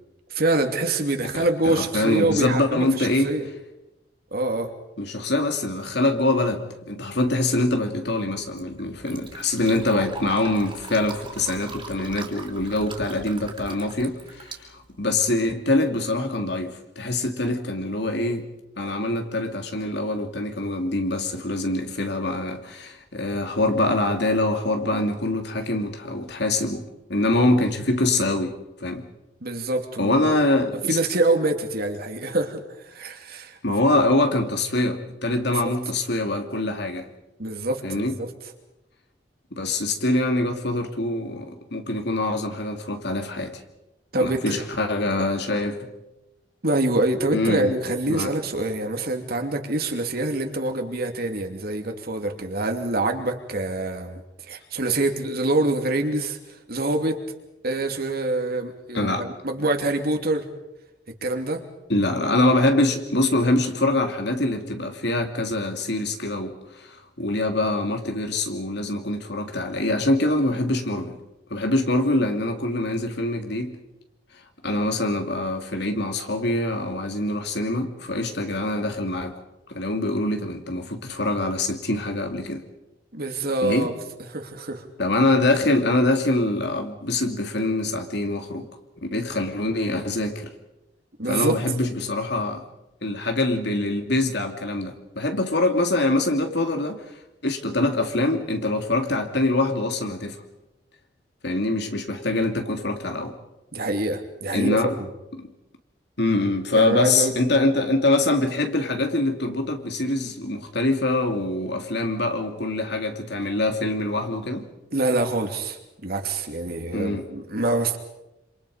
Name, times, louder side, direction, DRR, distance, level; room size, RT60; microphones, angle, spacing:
voice 1, 0.3-3.5 4.3-4.7 29.4-30.3 30.9-32.6 32.8-33.6 33.8-33.9 35.5-35.7 37.4-38.3 44.1-44.6 46.6-54.2 54.5-56.4 56.7-57.2 57.6-60.5 61.2-61.6 83.1-83.9 84.3-84.8 91.2-91.5 103.7-105.1 106.7-107.3 114.9-118.0, right 2 dB, 55° right, 4 dB, 2.9 m, -25 dB
voice 2, 1.3-3.3 5.0-18.5 18.8-26.8 27.1-29.1 30.0-31.0 33.6-37.0 37.8-38.2 39.5-43.6 44.2-45.9 47.3-47.7 48.1-48.3 58.9-59.2 61.9-71.2 71.5-73.8 74.6-79.4 79.7-82.6 83.6-83.9 85.0-88.7 89.0-90.5 91.2-92.6 93.0-97.0 97.4-100.4 101.4-103.4 104.5-105.0 105.3-105.5 106.2-114.7 116.9-117.3, left 2 dB, 65° left, 5 dB, 2.9 m, -24 dB
Fill (with liquid), 8.3-15.4, right 3 dB, 30° right, 3.6 m, -40 dB
27.0 x 27.0 x 5.1 m, 0.96 s
head